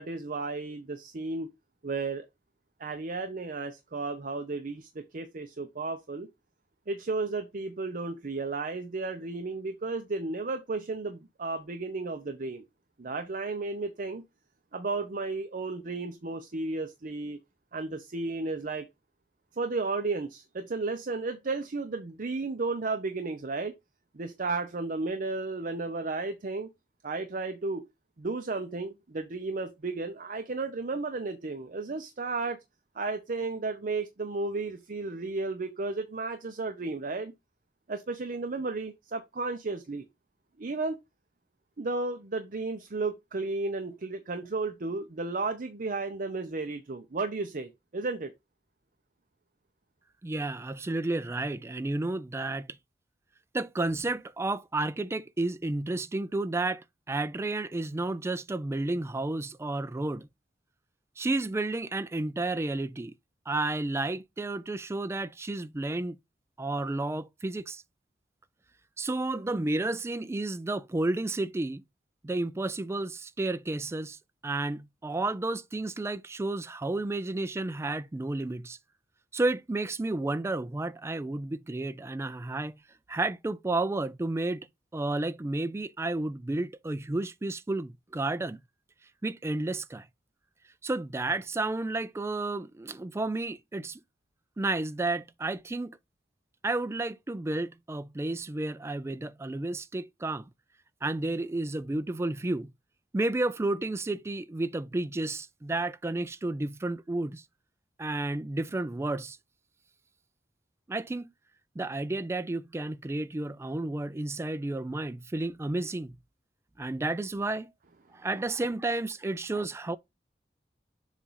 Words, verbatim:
is why the scene where Ariadne asks Cobb how they reached the cafe is so powerful. It shows that people don't realize they are dreaming because they never question the uh, beginning of the dream. That line made me think about my own dreams more seriously, and the scene is like for the audience. It's a lesson. It tells you the dream don't have beginnings, right? They start from the middle. Whenever I think I try to do something, the dream has begun. I cannot remember anything. As it starts, I think that makes the movie feel real because it matches our dream, right? Especially in the memory, subconsciously. Even though the dreams look clean and cl- controlled too, the logic behind them is very true. What do you say? Isn't it? Yeah, absolutely right. And you know that the concept of architect is interesting too, that Adrian is not just a building house or road. She is building an entire reality. I like there to show that she's blend or law of physics. So the mirror scene is the folding city, the impossible staircases, and all those things like shows how imagination had no limits. So it makes me wonder what I would be create, and I had to power to made uh, like maybe I would build a huge peaceful garden with endless sky. So that sound like uh, for me it's nice that I think I would like to build a place where I weather always stay calm and there is a beautiful view. Maybe a floating city with a bridges that connects to different woods and different worlds. I think the idea that you can create your own world inside your mind feeling amazing, and that is why at the same times it shows how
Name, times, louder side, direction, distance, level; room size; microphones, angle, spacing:
voice 1, 0.0-1.5 1.8-2.2 2.8-6.3 6.9-12.6 13.0-14.2 14.7-17.4 17.7-18.9 19.5-23.7 24.1-26.7 27.0-27.9 28.2-32.6 32.9-37.3 37.9-40.0 40.6-41.0 41.8-48.3, right 3 dB, 50° right, 0.6 m, -33 dB
voice 2, 50.2-52.8 53.5-60.3 61.2-63.1 63.5-66.2 66.6-67.8 69.0-71.8 72.2-78.8 79.3-82.8 83.1-84.7 84.9-88.6 89.2-90.1 90.8-94.0 94.6-96.0 96.6-100.5 101.0-102.7 103.1-107.4 108.0-109.4 110.9-111.3 111.8-116.2 116.8-117.7 118.1-120.0, right 2 dB, 15° right, 0.3 m, -31 dB
7.2 x 2.5 x 5.5 m
head